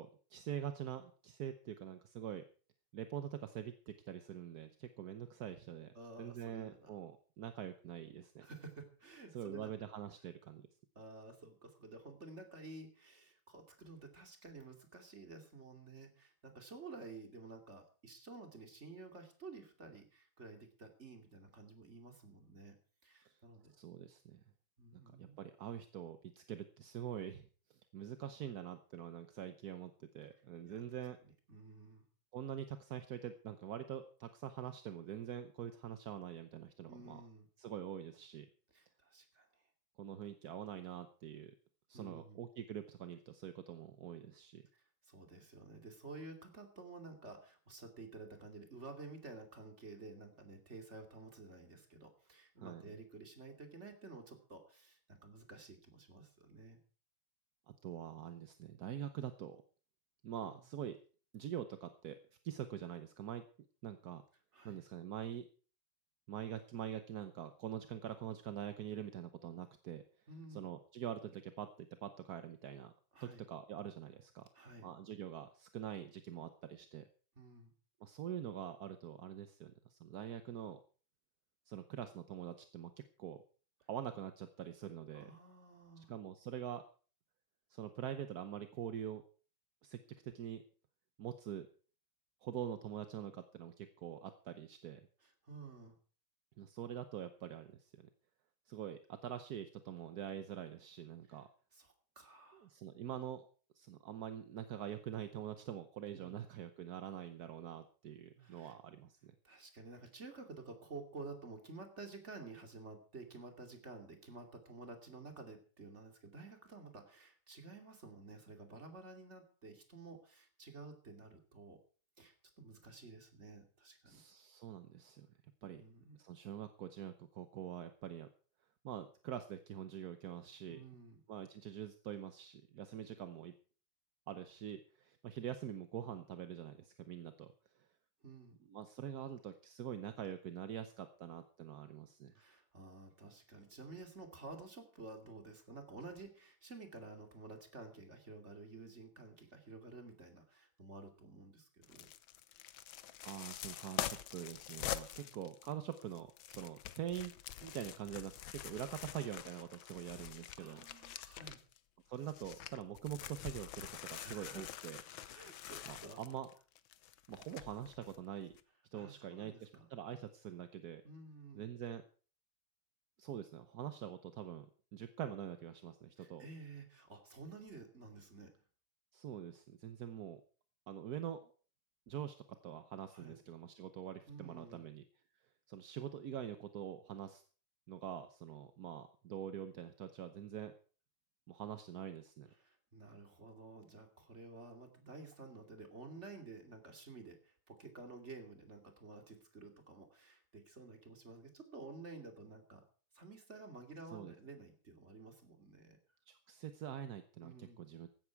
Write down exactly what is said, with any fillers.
規制がちな、規制っていうかなんかすごい、レポートとかせびってきたりするんで、結構めんどくさい人で、全ああ、そうなん然だ。もう仲良くないですね。すごいそれな上辺で話してる感じですね。ああ、そっかそっか。じゃあ本当に仲いい子を作るのって確かに難しいですもんね。なんか将来でもなんか一生のうちに親友が一人二人くらいできたらいいみたいな感じも言いますもんね。なので、そうですね。うなんかやっぱん、り会う人を見つけるってすごい難しいんだなってのはなんか最近思ってて、うん、いや、全然確かに。うん。こんなにたくさん人いて、なんか割とたくさん話しても全然こいつ話し合わないやみたいな人のうがまあん。すごい多いですし、確かこの雰囲気合わないなっていう、に。そのうん。大きいグループとかにいるとそういうことも多いですし、そうですよね。で、そういう方ともなんかおっしゃっていただいた感じで、上辺みたいな関係でなんかね、体裁を保つじゃないですけど、うまくやはい。りくりしないといけないっていうのもちょっとなんか難しい気もしますよね。あとはあれですね、大学だと、まあ、すごい授業とかって不規則じゃないですか。毎なんか、なんですかね、毎毎学期毎学期なんか、この時間からこの時間大学にいるみたいなことはなくて、うん。その授業ある時だけパッと行ってパッと帰るみたいな時とはい。かあるじゃないですか。はい。まあ、授業が少ない時期もあったりして、うん。まあ、そういうのがあるとあれですよね、その大学のそのクラスの友達ってもう結構会わなくなっちゃったりするのあで、しかもあ。それがそのプライベートであんまり交流を積極的に持つほどの友達なのかっていうのも結構あったりして、うん。ま、それだとやっぱりあれですよね。すごい新しい人とも出会いづらいですし、なんか、そっか。その今のそのあんまり仲が良くない友達ともこれ以上仲良くならないんだろうなっていうのはありますね。確かになんか中学とか高校だともう決まった時間に始まって、決まった時間で決まった友達の中でっていうのなんですけど、大学とはまた違いますもんね。それがバラバラになって人も違うってなると、ちょっと難しいですね。確かに。そうなんですよね。やっぱり、うん。その小学校、中学校、高校はやっぱり、まあ、クラスで基本授業受けますうし、ん。まあ、一日中ずっといますし、休み時間もいあるし、まあ、昼休みもご飯食べるじゃないですか、みんなと。うん。まあ、それがあるとすごい仲良くなりやすかったなってのはありますね。ああ、確かに。ちなみにそのカードショップはどうですか？なんか同じ趣味からあの友達関係が広がる、友人関係が広がるみたいなのもあると思うんですけど。ああ、そのカードショップですね。まあ、結構カードショップのその店員みたいな感じじゃなくて、結構裏方作業みたいなことをすごいやるんですけど、はい。それだと、ただ黙々と作業することがすごい多くて、そっまあ、あんか。ま、まあ、ほぼ話したことない人あ、しかいそうないっていうか、たなんですか。だ挨拶するだけで、うん。全然、そうですね、話したこと多分じゅっかいもないような気がしますね、人と。ええ、あ、そんなにでなんですね。そうですね、全然もう、あの、上の上司とかとは話すんはい。ですけど、ま、仕事終わり振うってもらうためん。に、その仕事以外のことを話すのが、その、まあ、同僚みたいな人たちは全然、もう話してないですね。なるほど。じゃあこれはまた第三の手でオンラインでなんか趣味でポケカのゲームでなんか友達作るとかもできそうな気もしますけど、ちょっとオンラインだとなんか寂しさが紛らわそうです。れないっていうのもありますもんね。直接会えないってのは結構うん。自分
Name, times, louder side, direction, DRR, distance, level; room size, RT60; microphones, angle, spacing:
voice 1, 0.0-2.4 2.9-8.5 9.3-10.7 23.2-23.4 23.7-24.4 24.9-31.2 32.3-37.2 37.6-38.5 40.0-41.5 41.9-44.6 52.6-52.9 57.7-59.6 60.2-61.0 61.3-62.2 62.4-63.4 63.8-64.2 64.6-65.5 66.3-70.0 70.5-72.9 73.2-74.5 74.8-77.0 78.0-80.8 81.7-82.9 83.2-83.4 83.9-85.3 86.0-86.8 87.7-89.2 89.8-90.6 91.2-91.7 92.4-95.0 96.6-98.1 98.7-101.5 102.5-103.5 103.7-109.3 124.1-125.3 125.6-125.8 126.2-128.3 128.8-130.8 131.3-133.5 134.3-137.9 138.7-142.4 153.2-157.3 157.6-160.8 162.1-165.0 165.9-166.5 167.3-168.5 168.9-171.0 171.5-172.0 173.2-176.4 179.1-180.4 180.9-181.5 182.1-182.4 182.6-185.0 185.7-187.4 187.9-190.7 191.5-192.5 204.1-204.3 206.3-208.1, right 10 dB, 60° right, 10 dB, 1.2 m, -45 dB
voice 2, 5.9-7.0 8.4-9.7 10.9-23.7 24.8-25.4 30.6-30.8 31.2-32.0 36.9-37.5 38.7-39.6 41.9-42.4 44.7-56.8 60.5-60.6 64.5-64.8 70.3-70.6 73.1-73.4 74.5-74.9 77.4-77.7 85.1-86.1 95.2-96.0 101.3-101.4 101.7-102.7 106.1-106.4 108.4-108.8 109.4-121.8 122.2-124.2 125.7-126.2 130.7-131.2 138.2-138.6 142.3-152.1 155.0-155.3 159.0-159.1 160.6-161.6 164.1-164.7 165.3-166.2 168.9-169.9 171.0-171.7 176.2-178.6 183.1-183.4 184.3-184.9 192.6-202.8 203.1-206.0 207.4-207.8, right 3 dB, 30° right, 5 dB, 2.8 m, -52 dB
sound 1, 151.8-161.8 162.1-168.2 168.5-168.6, left 11 dB, 70° left, 1.5 m, -46 dB
15.5 x 12.5 x 4.6 m, 0.39 s
omnidirectional pair, 2.3 m